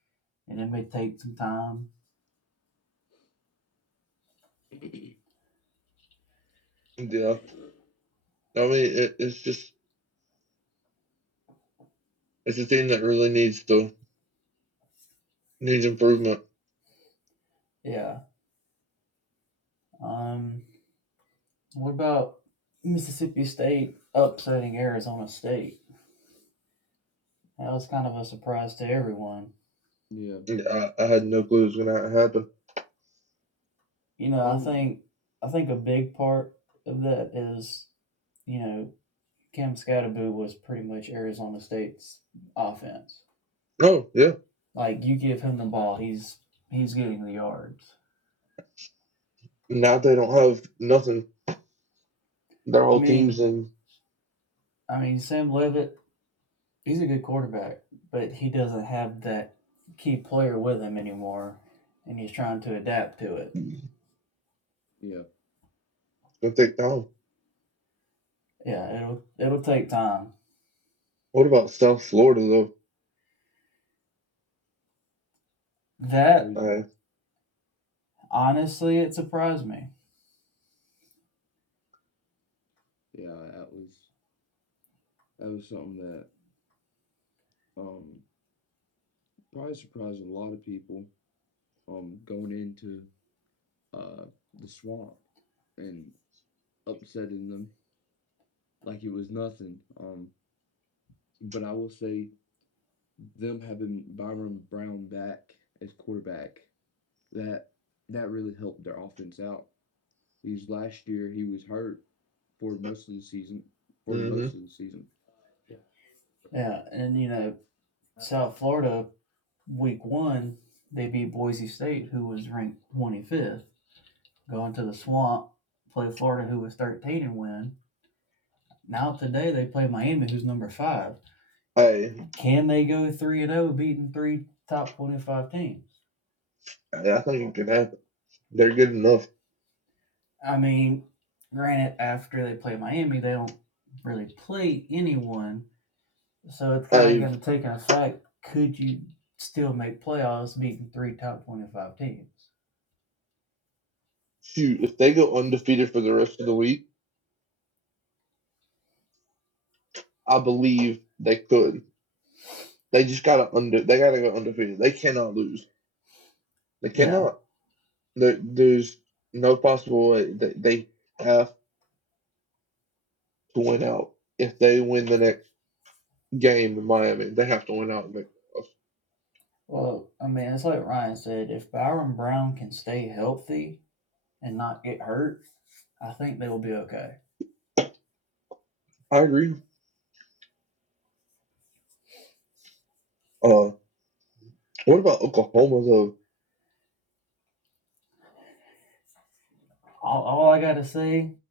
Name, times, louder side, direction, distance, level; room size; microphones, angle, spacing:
voice 1, 0.5-1.8 17.8-18.2 20.0-20.6 21.7-22.3 22.8-25.7 27.6-29.5 34.2-34.9 35.4-36.5 36.9-37.8 38.5-38.9 39.5-42.2 42.6-43.2 44.7-46.3 46.7-47.7 52.9-53.3 54.9-55.9 56.9-57.7 58.1-59.5 60.0-61.5 62.1-63.5 68.6-70.3 76.0-76.5 78.3-79.9 116.5-117.5 118.2-119.1 119.7-120.5 120.9-123.6 124.5-125.5 125.9-127.7 128.9-131.1 132.4-134.4 134.7-135.8 140.4-141.0 141.5-143.5 144.0-145.6 146.4-148.1 148.4-149.1 149.4-152.2 162.4-162.7 166.9-167.2 179.7-183.7 184.4-185.3 186.0-187.1 192.1-192.3 198.4-198.5 200.0-201.3, equal, 85° left, 1.6 m, -27 dB
voice 2, 4.7-5.1 7.3-7.7 30.1-30.5 34.4-34.8 65.0-65.3 76.4-76.6 83.1-83.9 85.4-86.3 87.8-88.2 89.5-91.1 91.9-93.1 93.9-95.1 95.8-96.1 96.9-97.7 98.8-100.3 101.4-102.3 103.2-105.4 105.8-106.6 107.3-107.6 108.1-109.6 110.4-112.0 112.6-113.6 114.1-115.1 115.7-115.8 118.2-118.7, left 4 dB, 30° left, 0.7 m, -37 dB
voice 3, 7.0-7.4 8.6-9.7 12.5-13.9 15.6-16.4 30.5-32.4 43.8-44.4 48.8-48.9 49.7-51.2 52.7-53.6 63.5-63.8 66.4-67.0 71.3-72.7 76.6-76.8 114.1-114.5 131.8-132.2 136.9-137.9 138.5-139.3 146.9-147.3 154.4-156.8 160.3-161.8 162.9-165.6 166.8-167.3 168.2-168.9 169.3-170.8 171.2-171.5 173.5-174.0 174.4-175.4 176.3-178.2 187.8-187.9 189.1-189.6 193.4-193.7 194.9-196.1, right 1 dB, 15° right, 0.3 m, -21 dB
3.1 x 2.5 x 4.3 m
cardioid pair, 40°, 49 cm